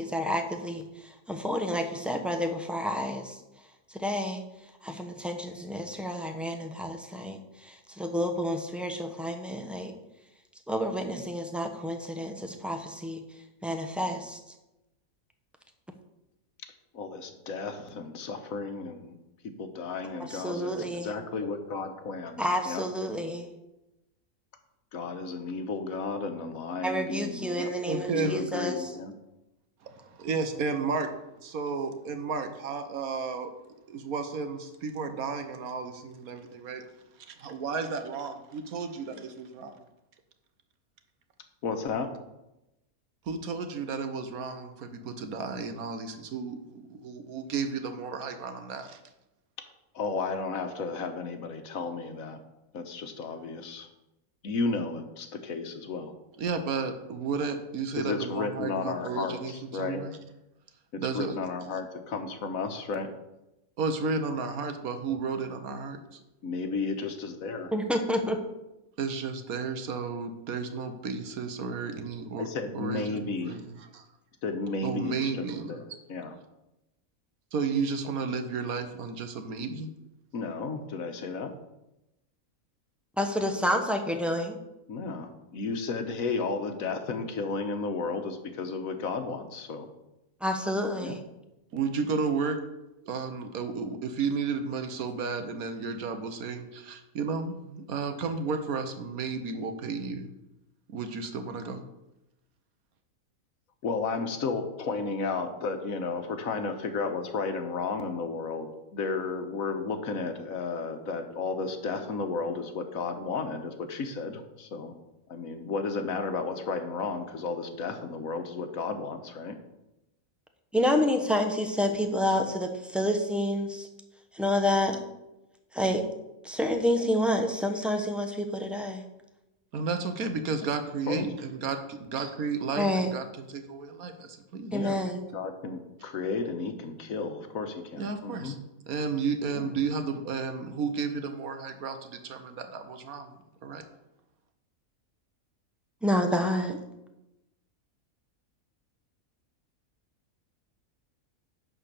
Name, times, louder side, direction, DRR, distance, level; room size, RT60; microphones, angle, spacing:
voice 1, 0.0-3.4 3.9-4.4 4.8-9.9 10.7-13.2 13.6-14.4 20.2-21.1 22.4-23.5 26.8-28.8 67.7-68.4 83.2-84.6 90.4-91.2 120.7-123.9 124.3-125.0 125.7-126.0 126.4-129.0 132.7-133.1 134.7-135.2 146.0-146.8, equal, ahead, 4 dB, 0.8 m, -29 dB
voice 2, 16.9-19.2 19.4-22.8 24.9-29.1 41.6-42.1 49.9-52.4 52.7-53.9 54.4-56.1 58.0-60.0 61.1-63.1 66.4-67.7 72.4-73.5 74.4-76.3 80.3-81.5 84.9-89.9 91.0-91.2 103.8-114.9 115.3-119.5 131.1-131.2 134.7-135.0 135.3-138.6 139.5-139.7, left 4 dB, 70° left, 7 dB, 1.5 m, -33 dB
voice 3, 27.9-28.4 29.8-31.1 31.4-33.5 33.9-36.8 37.3-39.7 43.3-46.6 46.9-49.0 56.4-60.2 61.0-61.3 63.8-66.2 69.0-72.5 72.7-73.6 73.9-74.0 74.8-75.8 77.5-79.9 91.7-92.6 93.1-100.3 100.9-101.8 129.7-134.7 138.0-138.6 138.9-143.3 143.6-143.8, right 5 dB, 85° right, 7 dB, 1.5 m, -33 dB
11.0 x 4.4 x 6.8 m, 0.93 s
omnidirectional pair, 1.5 m